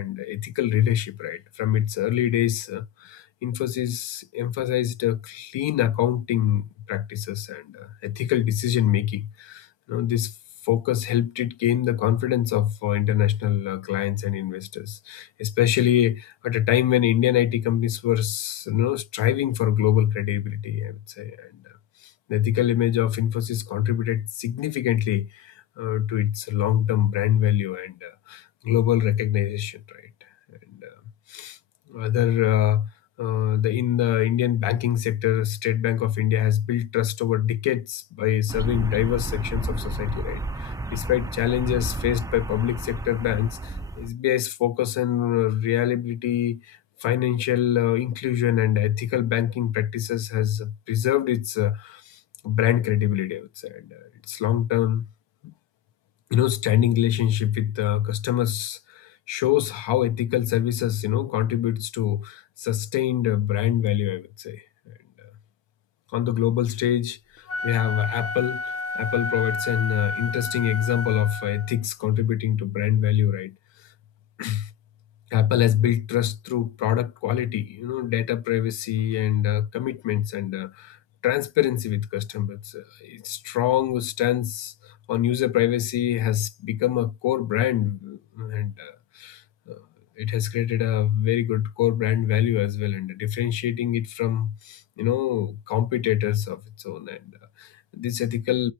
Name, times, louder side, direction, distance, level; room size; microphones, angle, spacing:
voice 1, 0.0-10.3 10.6-21.7 22.0-30.0 30.5-31.0 31.3-31.6 31.9-32.9 33.2-55.1 55.4-55.5 56.3-65.0 66.1-73.6 74.4-74.7 75.3-89.8 90.2-98.7, left 12 dB, 75° left, 0.5 m, -25 dB
sound 1, 38.5-44.1, right 2 dB, 10° right, 0.3 m, -31 dB
Wind instrument woodwind instrument, 67.4-71.8, left 2 dB, 30° left, 0.6 m, -31 dB
6.3 x 2.2 x 2.8 m
cardioid pair, 70°, 44 cm